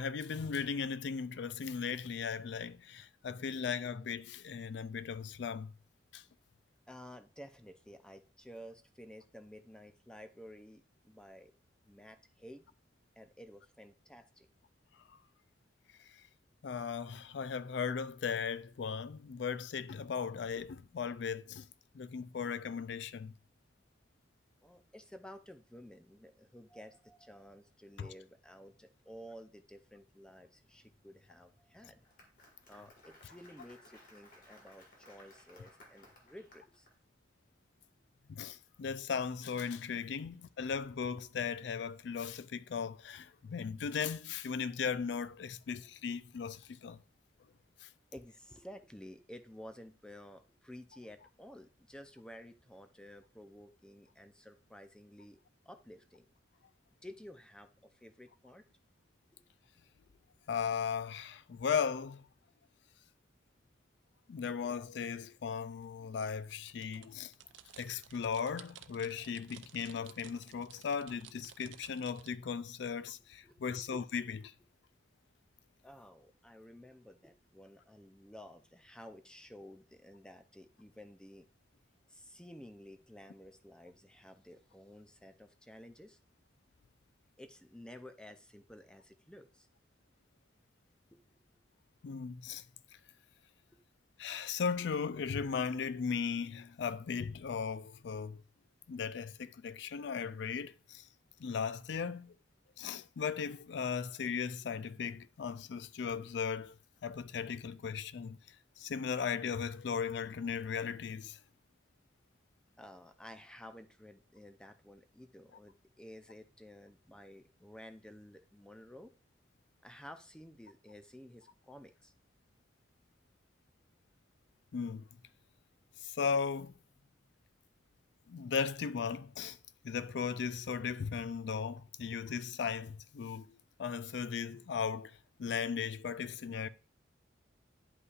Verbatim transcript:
Have you been reading anything interesting lately? I've like, I feel like a bit in a bit of a slump. Uh, definitely. I just finished The Midnight Library by Matt Haig, and it was fantastic. Uh, I have heard of that one. What's it about? I always looking for recommendation. Uh, It's about a woman who gets the chance to live out all the different lives she could have had. Uh, it really makes you think about choices and regrets. That sounds so intriguing. I love books that have a philosophical bent to them, even if they are not explicitly philosophical. Exactly. It wasn't uh, preachy at all, just very thought uh, provoking and surprisingly uplifting. Did you have a favorite part? Uh, well, there was this one life she explored where she became a famous rock star. The description of the concerts were so vivid. Oh, I remember that one. I loved how it showed the- and that even the seemingly glamorous lives have their own set of challenges. It's never as simple as it looks. Hmm. So true, it reminded me a bit of uh, that essay collection I read last year. What if uh, serious scientific answers to absurd hypothetical questions? Similar idea of exploring alternate realities. Uh, I haven't read uh, that one either. Uh, Is it uh, by Randall Monroe? I have seen this, uh, seen his comics. Hmm. So that's the one. His approach is so different though. He uses science to answer these outlandish what if scenarios.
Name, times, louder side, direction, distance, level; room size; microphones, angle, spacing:
voice 1, 0.0-5.7 6.1-6.2 16.6-21.7 21.9-23.3 28.0-28.1 38.3-47.0 47.8-47.9 60.5-62.3 64.3-67.3 67.8-74.5 92.0-92.6 94.2-98.4 98.9-101.1 101.4-102.3 102.8-106.8 107.0-108.4 108.8-111.4 124.7-125.0 126.0-126.7 128.3-129.6 129.8-136.7, left 6 dB, 65° left, 0.4 m, -37 dB
voice 2, 6.9-11.5 11.9-12.6 13.2-14.5 24.6-32.1 32.7-36.9 40.2-40.3 48.1-55.4 55.7-56.3 57.0-58.6 59.3-59.4 73.4-73.8 75.8-81.5 82.1-86.2 87.4-89.7 91.1-91.6 93.7-93.8 112.8-119.1 119.8-122.1, equal, 5° left, 0.5 m, -53 dB
Applause, 31.8-36.9, left 1 dB, 50° left, 1.9 m, -60 dB
sound 1, 66.4-72.3, right 11 dB, 75° right, 0.5 m, -56 dB
9.7 x 5.5 x 2.4 m
head